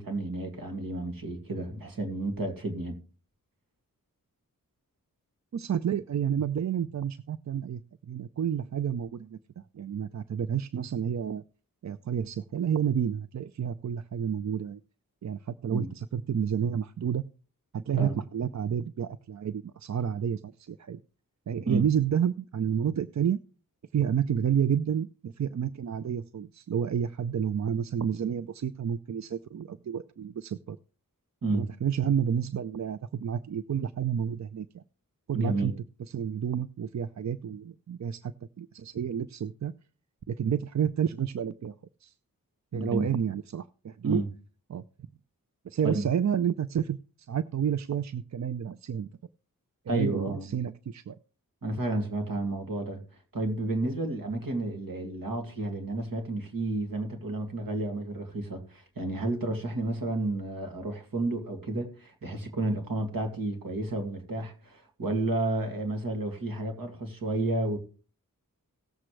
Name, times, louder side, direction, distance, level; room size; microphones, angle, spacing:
voice 1, 0.0-3.0 15.7-15.9 18.0-18.2 21.7-21.8 31.4-31.7 35.3-35.7 42.7-43.1 44.0-44.3 45.8-46.1 49.9-50.5 51.6-53.0 53.3-67.8, right 2 dB, 75° right, 2.4 m, -31 dB
voice 2, 5.5-7.8 8.1-9.4 9.7-11.4 11.8-14.8 15.2-17.2 17.7-21.0 21.5-23.4 23.9-30.8 31.5-34.8 35.3-35.7 36.0-39.7 40.3-41.7 42.0-42.1 42.7-44.2 44.7-44.8 45.6-49.1 49.9-51.2, right 8 dB, 55° right, 0.5 m, -30 dB
17.5 x 7.5 x 3.3 m
cardioid pair, 50°, 35 cm